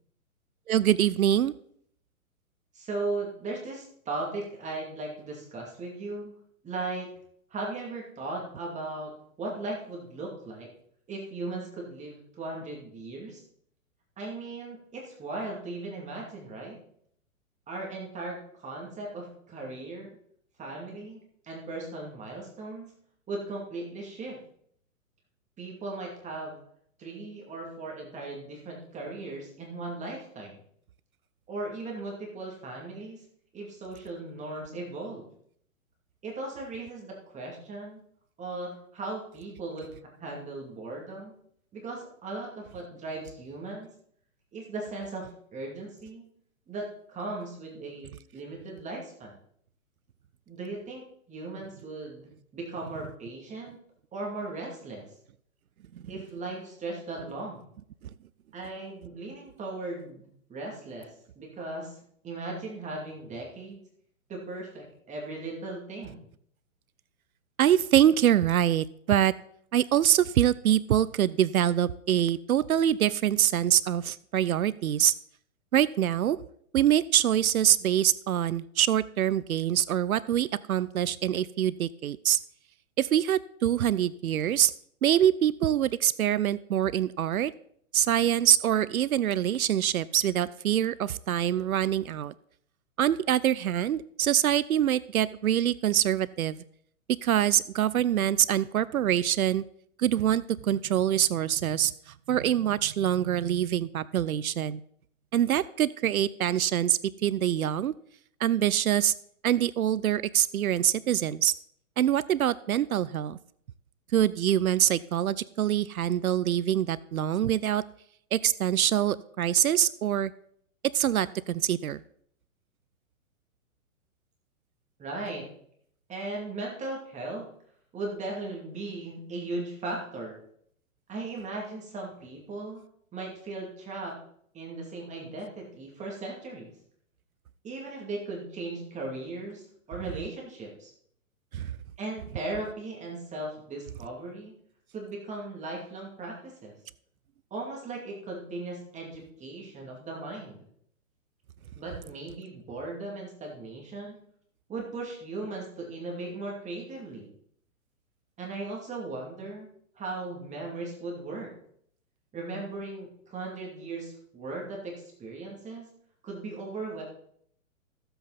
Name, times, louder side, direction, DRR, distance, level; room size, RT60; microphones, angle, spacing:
voice 1, 0.7-1.5 55.9-56.0 67.6-69.3 69.7-75.1 75.7-76.4 76.7-82.4 83.0-84.7 85.0-87.5 87.9-92.3 93.0-96.6 97.2-99.6 100.0-104.8 105.3-107.9 108.4-109.1 109.4-111.5 112.0-113.4 114.1-117.8 118.3-120.3 120.9-122.0 141.5-141.7, right 11 dB, 85° right, 19 dB, 0.5 m, -25 dB
voice 2, 2.7-6.3 6.6-7.1 7.5-9.1 9.4-10.7 11.1-13.4 14.2-16.8 17.7-20.1 20.6-22.9 23.3-24.4 25.6-26.6 27.0-30.6 31.5-33.2 33.5-35.3 36.2-38.0 38.4-41.3 41.7-43.9 44.5-46.2 46.7-49.4 50.5-51.0 51.3-53.8 54.1-55.0 56.1-57.7 58.5-62.0 62.2-63.8 64.3-66.2 125.0-125.5 126.1-127.4 127.9-130.4 131.1-132.8 133.1-134.2 134.5-136.7 137.6-140.9 142.0-144.5 144.9-146.7 147.5-150.6 151.8-154.2 154.7-157.3 158.4-159.7 160.0-161.5 162.3-165.8 166.2-167.0, right 2 dB, 15° right, -1 dB, 2.5 m, -37 dB
14.5 x 7.9 x 4.1 m, 0.66 s
hypercardioid pair, 125°, 42 cm